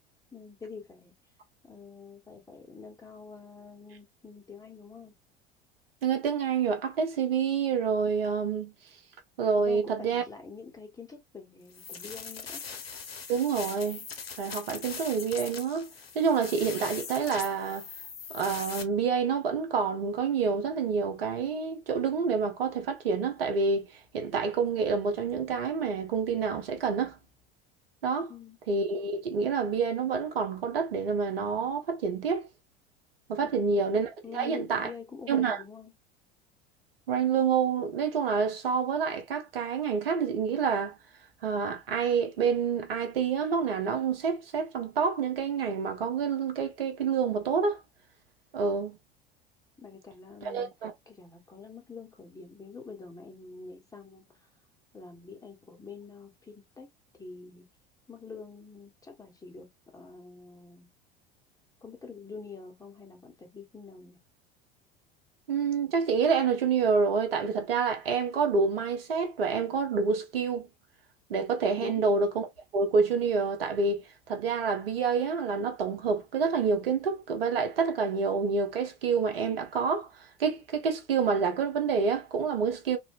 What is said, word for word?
Ừm, thế thì phải, ờ, phải phải nâng cao, a, ừm, tiếng Anh, đúng không? Nâng cao tiếng Anh rồi update xê vê rồi, ờm, Em rồi cũng thật phải ra học lại những cái kiến thức về của bê a nữa. Đúng rồi, phải học lại kiến thức về bê a nữa. Nói chung là chị hiện tại chị thấy là uh, bê a nó vẫn còn có nhiều rất là nhiều cái chỗ đứng để mà có thể phát triển đó. Tại vì hiện tại công nghệ là một trong những cái mà công ty nào sẽ cần đó. Đó, Ừm. thì chị nghĩ là bê a nó vẫn còn có đất để mà nó phát triển tiếp và phát triển nhiều, nên là chị thấy hiện Lương của tại bê a cũng nhưng ổn mà đúng không? rank lương ô nói chung là so với lại các cái ngành khác thì chị nghĩ là uh, ai bên i tê á, lúc nào nó cũng xếp xếp trong top những cái ngành mà có cái cái cái cái lương mà tốt á. Ừ. Mà kể cả là Cho nên là kể cả là có là mức lương khởi điểm, ví dụ bây giờ mà em nhảy sang làm bê a của bên uh, fintech thì mức lương chắc là chỉ được uh, không biết có được junior không hay là vẫn phải beginner nhỉ? Ừm, chắc chị nghĩ là em là junior rồi, tại vì thật ra là em có đủ mindset và em có đủ skill để có thể handle Đúng. được công việc của, của junior. Tại vì thật ra là bê a á, là nó tổng hợp cái rất là nhiều kiến thức với lại tất cả nhiều nhiều cái skill mà em đã có. Cái cái cái skill mà giải quyết vấn đề á cũng là một cái skill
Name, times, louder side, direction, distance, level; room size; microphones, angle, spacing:
voice 1, 0.3-1.2 1.6-5.2 9.6-12.6 28.3-28.6 33.4-33.8 34.2-35.9 49.8-50.7 51.1-54.2 54.9-56.9 57.1-57.7 58.1-60.9 61.8-64.2 71.8-72.0, left 5 dB, 10° left, 1.2 m, -46 dB
voice 2, 6.0-8.7 9.4-10.2 13.3-14.1 14.4-17.8 18.3-27.2 28.0-28.3 28.7-32.5 33.3-34.9 35.3-35.6 37.1-41.0 41.4-47.8 48.5-49.0 50.4-50.9 65.5-70.7 71.3-72.5 72.7-83.0, right 5 dB, 80° right, 0.9 m, -28 dB
sound 1, 11.7-18.8, left 6 dB, 90° left, 0.6 m, -41 dB
2.8 x 2.5 x 2.3 m
figure-of-eight pair, 75°, 29 cm